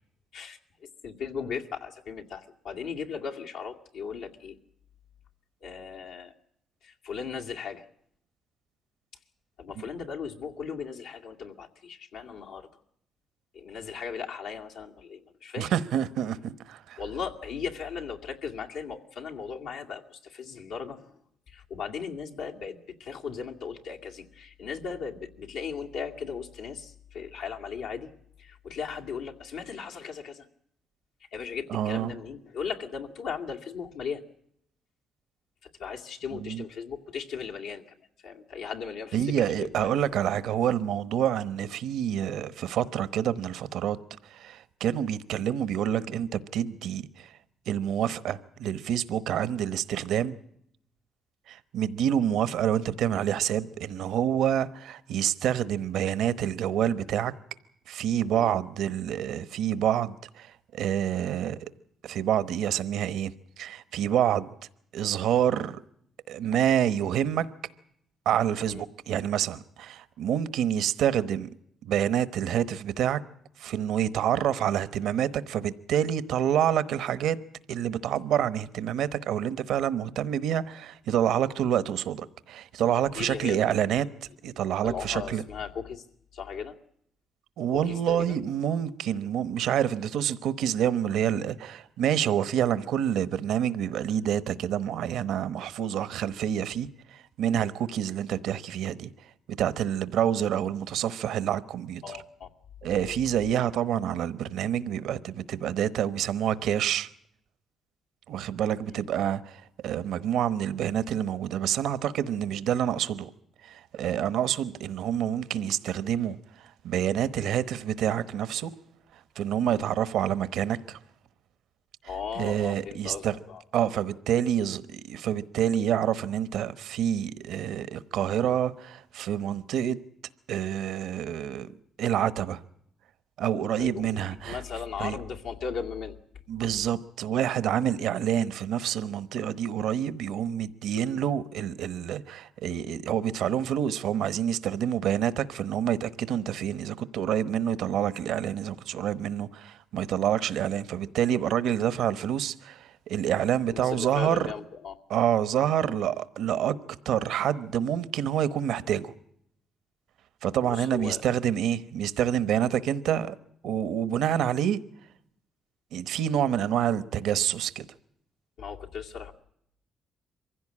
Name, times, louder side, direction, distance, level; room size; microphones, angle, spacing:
voice 1, 0.3-4.6 5.6-6.3 6.8-7.8 9.6-12.7 13.5-15.7 17.0-21.1 21.5-28.1 28.4-30.5 31.3-34.2 35.6-37.9 38.2-40.0 58.3-58.5 68.7-68.8 83.2-83.8 84.8-86.0 86.3-86.8 87.7-88.4 102.0-102.5 102.9-103.2 119.7-119.9 122.0-123.6 133.8-134.1 134.4-136.2 153.7-154.9 160.6-161.2 168.6-169.3, left 6 dB, 90° left, 2.3 m, -37 dB
voice 2, 15.6-17.0 31.7-32.1 36.3-36.6 39.1-44.0 44.3-47.3 47.7-50.4 51.5-57.3 57.9-61.7 62.0-64.5 64.9-65.8 66.3-67.5 68.2-71.5 71.8-73.2 73.6-77.4 77.7-84.1 84.4-85.4 87.6-99.1 99.6-102.0 102.8-107.1 108.3-113.3 113.6-118.7 119.4-121.0 122.4-123.4 123.7-130.0 130.5-131.7 132.0-132.6 133.4-134.6 135.0-135.2 136.5-154.5 155.1-156.8 157.0-159.1 160.4-163.4 163.6-164.8 165.9-167.9, right 10 dB, 80° right, 1.0 m, -27 dB
23.5 x 16.0 x 8.5 m
cardioid pair, 90°, 0 cm